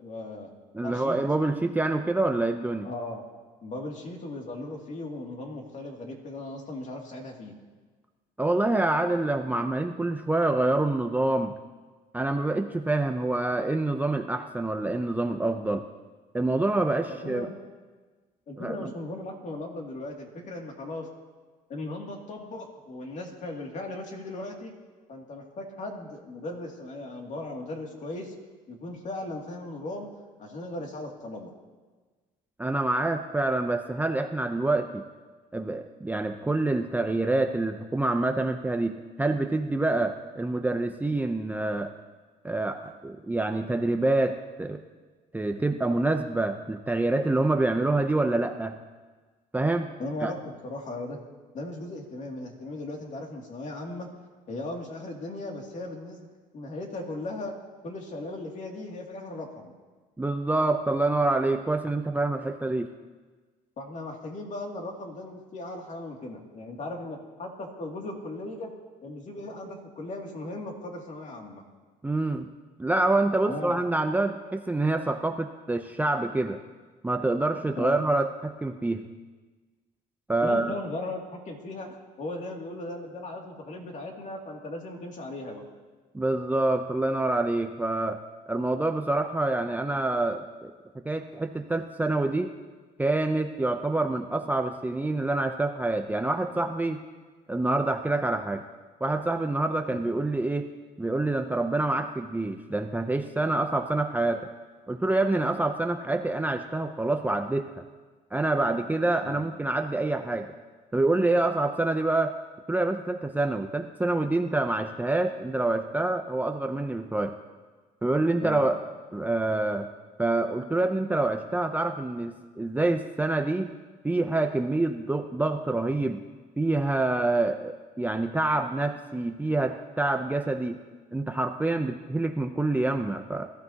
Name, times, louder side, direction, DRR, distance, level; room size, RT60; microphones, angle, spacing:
voice 1, 0.0-0.5 0.8-1.2 2.8-3.2 3.6-7.5 17.1-17.5 18.5-21.1 21.7-24.7 25.1-28.3 28.7-30.1 30.4-31.5 50.0-50.4 50.6-51.2 51.5-54.1 54.5-56.3 56.5-57.5 57.8-59.7 60.6-60.7 63.8-68.7 69.0-71.6 73.5-73.7 77.8-78.0 80.4-81.9 82.2-85.7 99.9-100.0 109.2-109.4 118.4-118.6, left 2 dB, 45° left, 0 dB, 2.6 m, -37 dB
voice 2, 0.7-2.9 8.4-11.6 12.1-15.9 16.3-17.5 18.6-18.9 32.6-35.0 35.5-41.9 42.4-44.8 45.3-48.8 49.5-49.9 50.2-50.3 60.2-62.9 72.0-72.5 72.8-76.6 77.0-79.1 80.3-80.8 86.1-88.2 88.5-90.7 91.0-92.5 93.0-97.0 97.5-98.6 99.0-100.7 101.0-104.5 104.9-107.9 108.3-110.5 110.9-112.3 112.7-117.3 118.0-118.8 119.1-119.9 120.2-123.7 124.0-126.2 126.6-130.8 131.1-133.5, right 2 dB, 10° right, 5 dB, 0.6 m, -26 dB
21.0 x 13.5 x 2.9 m, 1.4 s
cardioid pair, 110°, 17 cm